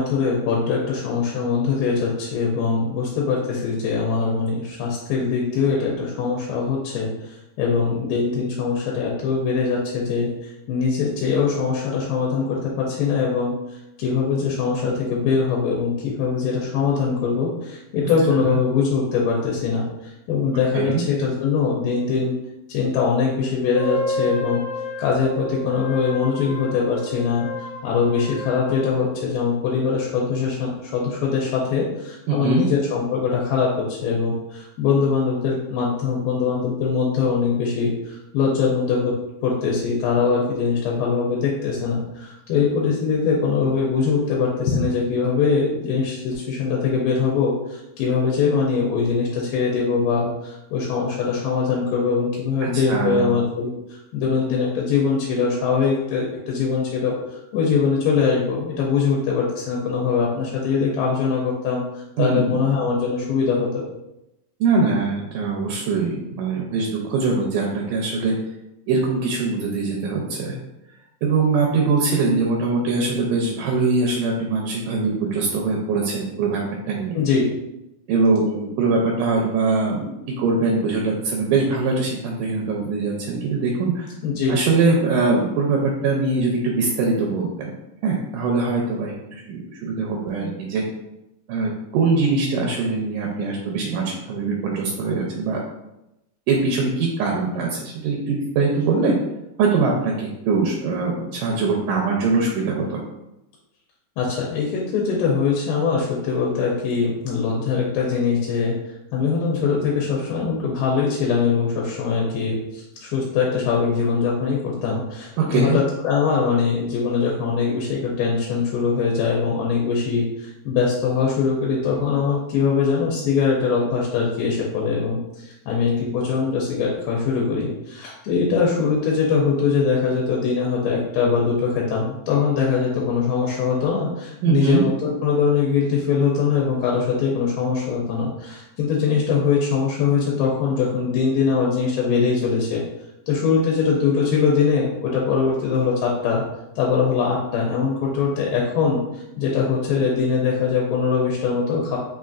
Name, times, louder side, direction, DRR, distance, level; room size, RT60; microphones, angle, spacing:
voice 1, 0.0-22.3 22.7-24.6 25.0-27.5 27.8-39.2 39.4-61.8 62.2-63.9 77.2-77.5 84.2-84.6 104.2-108.8 109.1-142.8 143.3-146.4 146.8-152.0, left 5 dB, 90° left, -2 dB, 2.3 m, -22 dB
Wind instrument woodwind instrument, 23.7-29.3, left 1 dB, 70° left, 2.1 m, -31 dB
voice 2, 32.3-32.7 52.6-53.3 62.2-62.6 64.6-68.4 68.9-70.6 71.2-77.3 78.1-80.1 80.4-84.1 84.5-87.7 88.0-90.8 91.5-95.6 96.5-99.2 99.6-103.0 115.4-115.8 134.4-134.9, right 4 dB, 80° right, -1 dB, 2.0 m, -22 dB
5.5 x 2.5 x 2.4 m, 0.91 s
omnidirectional pair, 4.0 m